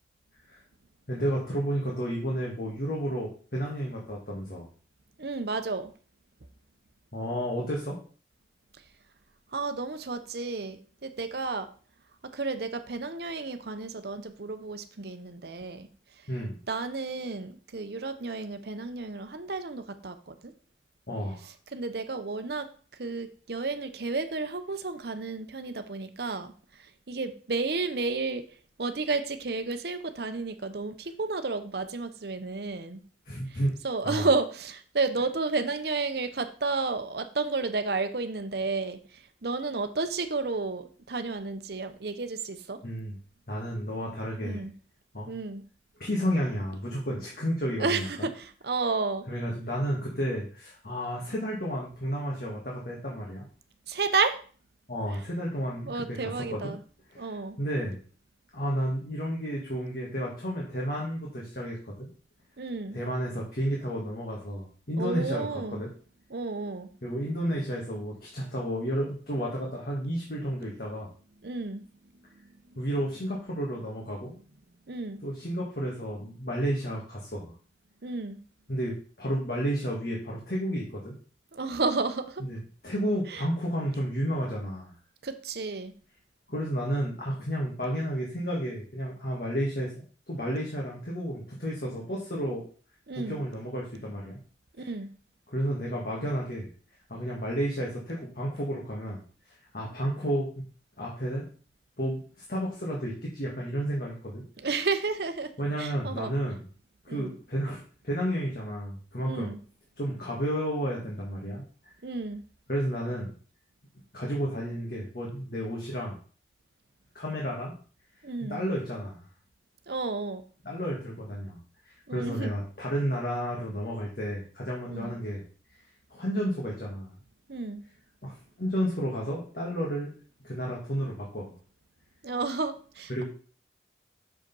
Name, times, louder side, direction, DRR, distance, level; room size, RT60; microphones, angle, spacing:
voice 1, 1.1-4.7 7.1-8.0 16.3-16.6 21.1-21.5 33.3-33.8 34.0-34.3 42.8-43.2 43.5-44.7 45.1-45.3 46.0-48.3 49.3-53.5 54.9-56.7 57.1-58.0 58.5-62.1 62.9-65.9 67.0-71.1 72.8-74.3 75.2-77.5 78.7-81.2 82.4-84.9 86.5-89.9 90.3-92.6 93.1-94.4 94.8-94.9 95.5-96.7 97.1-99.2 99.7-100.6 101.0-101.5 102.0-102.2 102.5-104.4 105.6-106.6 107.0-109.5 110.0-111.6 112.7-113.3 114.1-116.2 117.1-117.7 118.5-119.2 120.6-121.6 121.8-125.4 126.1-127.1 128.2-130.1 130.4-131.6 133.1-133.2, equal, 55° left, -3 dB, 1.8 m, -32 dB
voice 2, 5.2-5.9 9.5-11.7 12.3-15.9 16.7-20.5 21.7-22.7 23.0-26.5 27.1-28.4 28.8-33.0 33.5-33.6 33.8-39.0 39.4-42.8 44.4-44.7 45.3-45.6 47.8-49.3 53.9-54.4 55.8-56.8 57.2-57.6 62.6-63.0 65.0-65.8 66.3-66.9 71.4-71.8 74.9-75.2 78.0-78.4 81.5-82.4 83.3-83.4 85.2-85.9 93.1-93.4 94.8-95.1 104.6-105.5 105.8-106.3 107.1-107.3 109.2-109.6 112.0-112.4 118.2-118.6 119.9-120.4 122.1-122.5 124.9-125.1 127.5-127.8 132.2-133.2, right 3 dB, 60° right, 9 dB, 0.8 m, -31 dB
6.6 x 5.1 x 5.4 m, 0.41 s
head